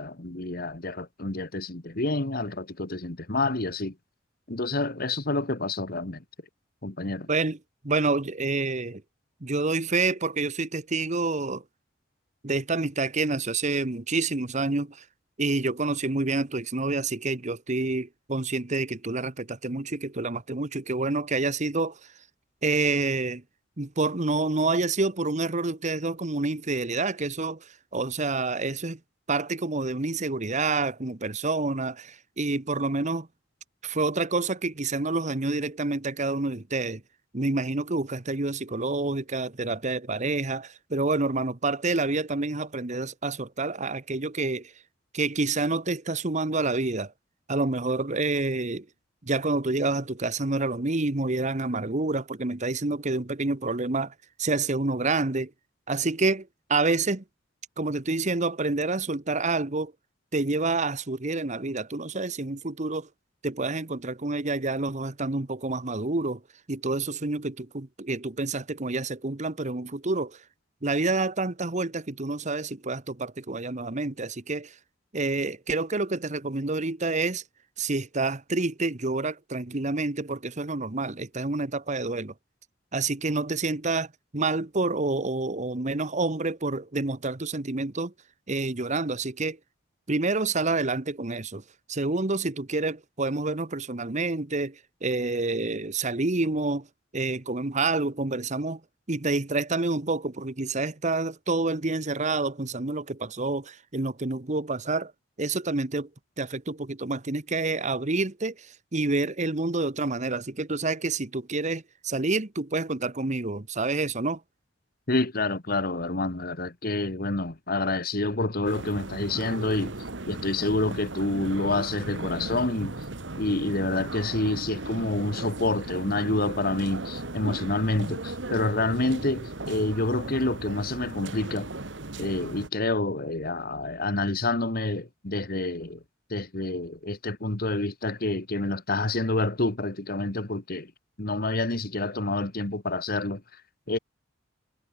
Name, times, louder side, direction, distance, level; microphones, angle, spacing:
voice 1, 0.0-3.9 4.5-6.2 6.8-7.3 115.1-119.9 120.3-122.9 123.4-131.7 132.2-136.0 136.3-140.9 141.2-143.4 143.9-144.0, left 2 dB, 50° left, 2.0 m, -28 dB
voice 2, 7.8-9.0 9.4-11.6 12.4-15.0 15.4-22.0 22.6-23.4 23.8-29.0 29.3-33.3 33.8-37.0 37.3-44.7 45.1-47.1 47.5-48.8 49.2-55.5 55.9-57.2 57.8-59.9 60.3-63.1 63.4-66.4 66.7-70.4 70.8-74.7 75.1-77.4 77.8-82.3 82.9-84.1 84.3-88.1 88.5-89.6 90.1-91.6 91.9-96.9 97.1-98.8 99.1-105.1 105.4-106.1 106.4-114.4, right 3 dB, 40° right, 1.2 m, -28 dB
sound 1, 118.7-132.7, right 2 dB, 65° right, 1.9 m, -36 dB
head